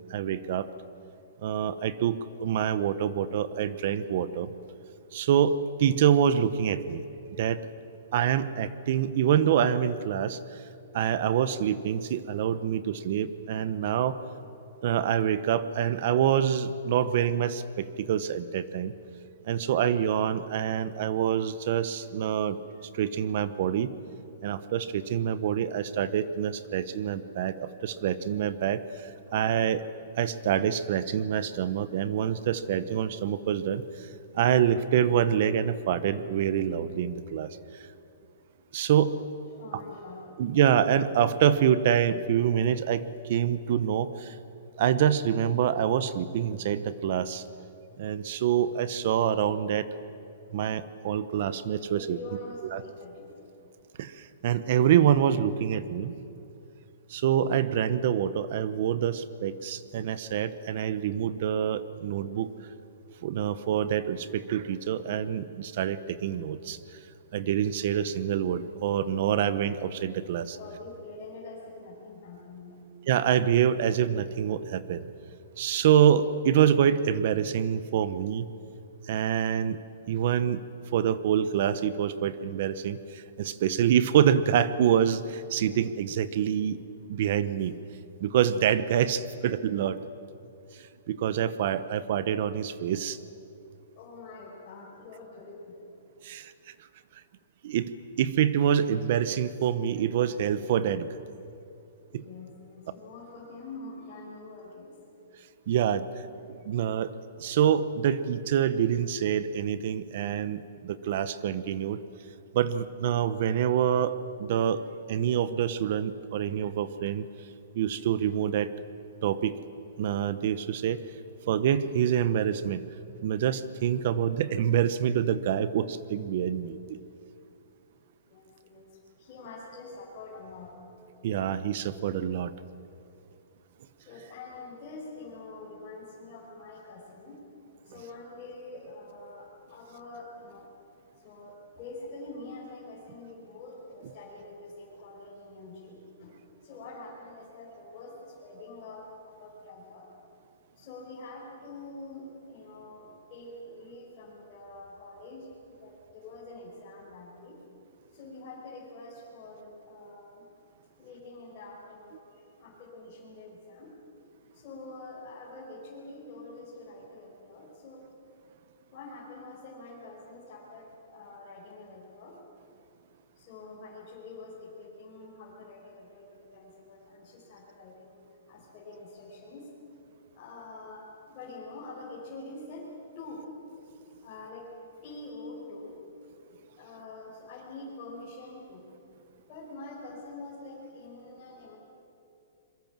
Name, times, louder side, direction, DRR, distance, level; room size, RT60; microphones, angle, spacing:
voice 1, 0.1-0.7 1.4-4.5 5.1-7.1 7.4-7.6 8.1-10.4 10.9-14.2 14.8-18.9 19.5-22.6 22.9-23.9 24.4-29.8 30.2-34.1 34.3-37.8 38.7-39.1 39.7-39.8 40.4-43.0 43.3-44.3 44.8-47.4 48.0-49.9 50.5-52.8 54.0-56.1 57.1-62.5 63.2-66.8 67.3-70.6 73.1-75.1 75.6-78.5 79.1-79.8 80.1-80.6 80.9-86.8 87.1-87.8 88.2-90.0 91.1-93.2 96.2-96.5 97.6-101.1 102.1-102.2 105.7-106.1 106.6-107.1 107.4-112.0 112.5-114.8 115.1-117.3 117.7-118.7 119.2-119.5 120.0-121.0 121.5-122.8 123.2-127.0 131.2-132.5 137.9-138.0 144.0-144.1, right 9 dB, 45° right, 14 dB, 1.1 m, -26 dB
voice 2, 39.5-40.6 51.9-53.5 70.5-72.8 93.9-95.8 102.1-104.9 128.3-130.7 134.0-137.4 137.8-140.8 141.2-150.1 150.8-157.6 158.1-160.5 161.0-162.3 162.6-163.9 164.5-168.0 168.9-172.4 173.4-178.2 178.5-179.7 180.3-182.9 183.2-183.4 184.2-184.7 185.0-186.0 186.8-188.9 189.5-191.8, left 2 dB, 25° left, -7 dB, 5.3 m, -45 dB
26.5 x 23.0 x 7.5 m, 2.8 s
hypercardioid pair, 170°, 0 cm